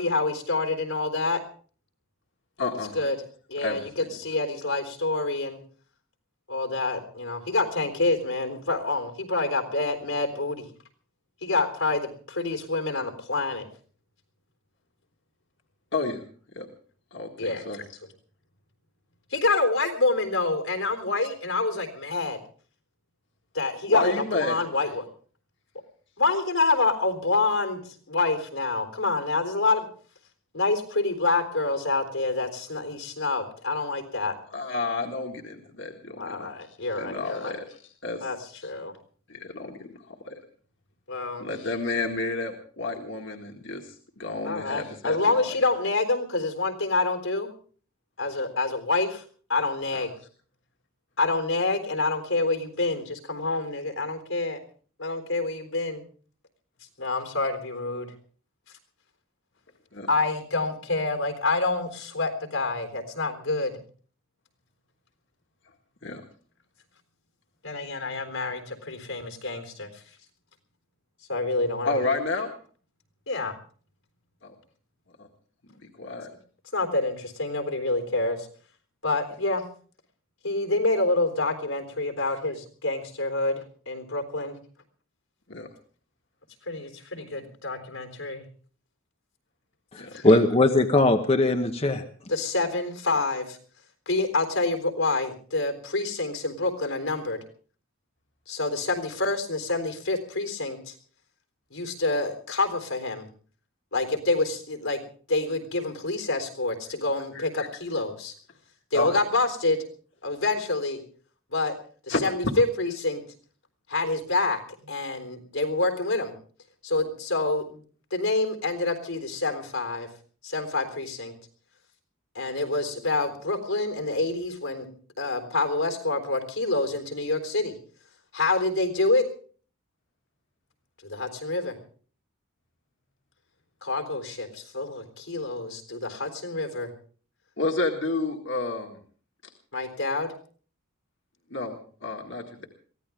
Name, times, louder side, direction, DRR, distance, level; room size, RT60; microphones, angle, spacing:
voice 1, 0.0-1.4 2.9-3.2 3.5-5.6 6.5-10.7 11.4-12.0 12.3-13.6 17.4-17.8 19.3-22.4 23.5-25.0 26.2-29.9 30.5-34.3 36.2-37.6 38.2-38.4 38.6-38.9 41.1-41.5 44.4-47.5 48.2-49.2 49.5-50.1 51.2-54.6 55.0-56.0 57.0-58.1 60.1-63.7 67.6-70.0 71.3-72.0 73.3-73.5 76.7-78.5 79.0-79.6 80.4-84.6 86.7-88.4 90.1-90.2 92.3-93.6 94.1-97.4 98.5-100.9 101.7-103.3 103.9-105.0 105.3-108.3 108.9-109.8 110.2-111.0 111.5-111.7 112.1-113.2 113.9-114.6 114.9-116.3 116.8-117.8 118.1-120.1 120.4-121.3 122.4-124.9 125.2-127.7 128.3-129.2 131.0-131.7 133.8-136.9 139.7-140.3, left 3 dB, 90° left, 5 dB, 3.8 m, -27 dB
voice 2, 2.6-3.0 3.6-4.1 15.9-16.2 16.5-16.7 17.1-17.8 23.9-24.6 34.5-36.5 36.9-37.6 38.0-38.3 39.3-40.3 41.4-45.2 45.5-45.6 59.9-60.1 66.0-66.2 71.8-72.5 74.4-74.5 75.2-75.3 75.8-76.3 82.2-82.4 85.5-85.7 90.0-90.2 107.3-107.7 108.9-109.2 112.1-112.2 137.6-139.0 141.5-142.7, left 3 dB, 60° left, 2 dB, 1.8 m, -30 dB
voice 3, 89.9-92.0, left 2 dB, 30° left, 6 dB, 0.9 m, -20 dB
23.0 x 16.5 x 3.5 m, 0.43 s
head